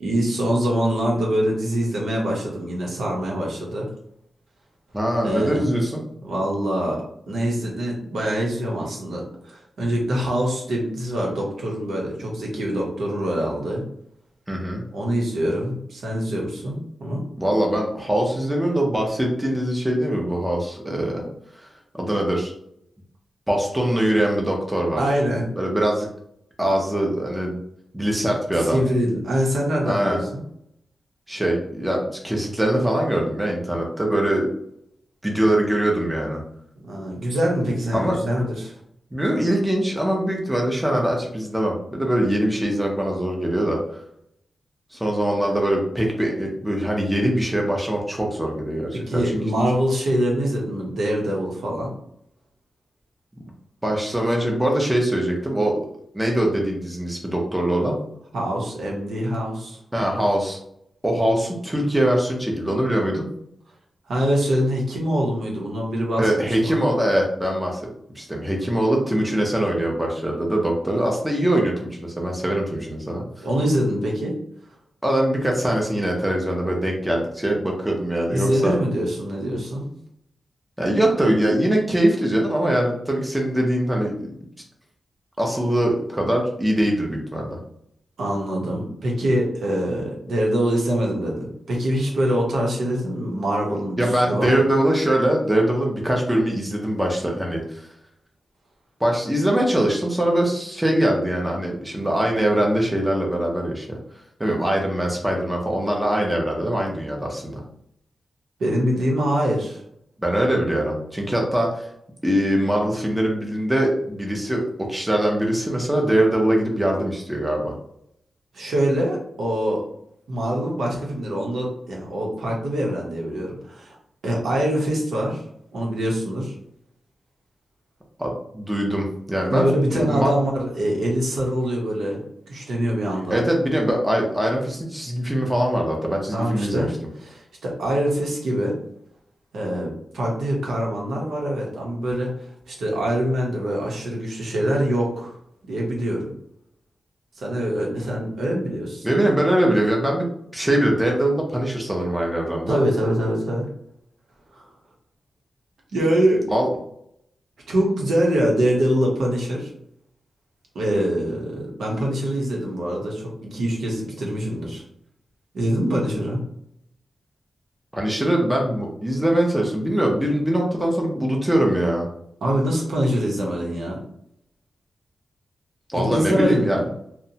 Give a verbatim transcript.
İyi, son zamanlarda böyle dizi izlemeye başladım, yine sarmaya başladı. Ha, neler Ee, izliyorsun? valla ne izledi bayağı izliyorum aslında. Öncelikle House diye bir dizi var, doktorun böyle çok zeki bir doktorun rol aldığı. Hı hı. Onu izliyorum. Sen izliyor musun onu? Valla ben House izlemiyorum da bahsettiğin dizi şey değil mi bu House? Ee, adı nedir? Bastonla yürüyen bir doktor var. Aynen. Böyle biraz ağzı hani dili sert bir adam. Sivri. Aynen, sen nereden Ha, biliyorsun? şey ya kesitlerini falan gördüm ya internette. Böyle videoları görüyordum yani. Aa, güzel mi peki, sence Ama güzel midir? bilmiyorum, ilginç ama büyük ihtimalle şu an açıp izlemem. Bir de böyle yeni bir şey izlemek bana zor geliyor da. Son zamanlarda böyle pek bir böyle hani yeni bir şeye başlamak çok zor geliyor gerçekten. Peki Çünkü hiç Marvel şeylerini izledin mi? Daredevil falan. başlamaya... Bu arada şey söyleyecektim. O neydi o dediğin dizinin ismi doktorlu olan? House, M D House. Ha, House. O House'un Türkiye versiyonu çekildi. Onu biliyor muydun? Ha evet, söyledin, Hekimoğlu muydu? Bundan biri Evet, bahsetmişti bana. Hekimoğlu. Evet, ben bahsetmiştim. Hekimoğlu Timuçin Esen oynuyor başrolde de doktoru. Aslında iyi oynuyor Timuçin Esen. Ben severim Timuçin Esen'i. Onu izledin peki? Adam birkaç sahnesini yine televizyonda böyle denk geldikçe bakıyordum yani. İzlenir Yoksa mi diyorsun? Ne diyorsun? ya yok tabii ya, yine keyifli canım ama yani tabii ki senin dediğin hani asıllığı kadar iyi değildir büyük ihtimalle. Anladım. Peki e, Daredevil izlemedim dedin. Peki hiç böyle o tarz şeyler izledin mi? Marvel'ın Ya üstü ben olan. Daredevil'ı şöyle, Daredevil'ın birkaç bölümü izledim başta hani baş izlemeye çalıştım, sonra böyle şey geldi yani hani şimdi aynı evrende şeylerle beraber yaşıyor. Ne bileyim, Iron Man, Spider-Man falan onlarla aynı evrende değil mi? Aynı dünyada aslında. Benim bildiğim hayır. Ben öyle biliyorum. Çünkü hatta e, Marvel filmlerin birinde birisi, o kişilerden birisi mesela Daredevil'a gidip yardım istiyor galiba. Şöyle, o Marvel'ın başka filmleri onda, yani o farklı bir evren diye biliyorum. E, Iron Fist var. Onu biliyorsundur. Ha, duydum. Yani Ya ben böyle bir tane adam ma- var. E, eli sarı oluyor, böyle güçleniyor bir evet, anda. evet biliyorum. Ben, I- Iron Fist'in çizgi filmi falan vardı hatta. Ben çizgi Tamam filmi işte. izlemiştim. İşte Iron Fist gibi e, farklı kahramanlar var, evet, ama böyle işte Iron Man'de böyle aşırı güçlü şeyler yok diye biliyorum. Sen öyle, sen öyle mi biliyorsun? Ne bileyim, ben öyle biliyorum. Yani ben bir şey bile Daredevil'la Punisher sanırım aynı evrende. Tabii tabii tabii tabii. Yani Al. çok güzel ya Daredevil'la Punisher. Ee, ben Punisher'ı izledim bu arada. Çok iki üç kez bitirmişimdir. İzledin mi Punisher'ı? Punisher'ı ben bu- izlemeye çalıştım. Bilmiyorum, bir, bir noktadan sonra unutuyorum ya. Abi nasıl Punisher'ı izlemedin ya? Peki Vallahi ne bileyim izlemedin. ya.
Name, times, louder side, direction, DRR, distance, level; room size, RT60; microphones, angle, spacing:
voice 1, 0.0-3.9 5.2-5.7 6.2-13.8 14.9-17.2 25.0-25.4 28.6-30.4 36.8-38.8 48.9-51.9 58.3-59.8 64.1-66.2 66.6-66.8 73.4-74.3 78.3-79.9 88.2-94.5 108.6-109.8 118.5-119.8 120.3-124.0 124.2-125.4 125.7-126.5 129.5-133.4 136.3-136.9 137.2-138.8 139.5-145.4 145.7-146.3 147.4-149.1 152.7-153.7 154.6-154.7 155.9-156.5 157.7-159.7 160.7-164.8 165.5-166.4 172.4-174.0 175.9-176.8, equal, 85° right, -2 dB, 0.8 m, -24 dB
voice 2, 4.9-6.0 14.5-14.8 17.4-21.2 21.6-21.7 21.9-22.5 23.5-25.0 25.6-26.1 26.6-27.6 27.9-28.8 29.9-30.2 31.3-34.5 35.2-36.4 37.9-38.1 39.1-44.0 44.9-49.6 53.8-55.8 56.1-58.0 59.9-60.6 61.0-63.3 66.2-67.8 68.2-73.2 75.0-78.8 80.8-84.3 85.4-87.6 94.0-97.9 99.0-104.0 104.4-107.6 110.2-111.9 112.2-114.6 114.9-117.8 128.2-130.3 133.3-136.9 149.0-150.3 150.5-152.8 156.5-156.7 167.9-172.1 175.9-176.8, right 1 dB, 10° right, 0 dB, 0.5 m, -22 dB
2.8 x 2.1 x 2.7 m, 0.72 s
wide cardioid pair, 155°, 0 cm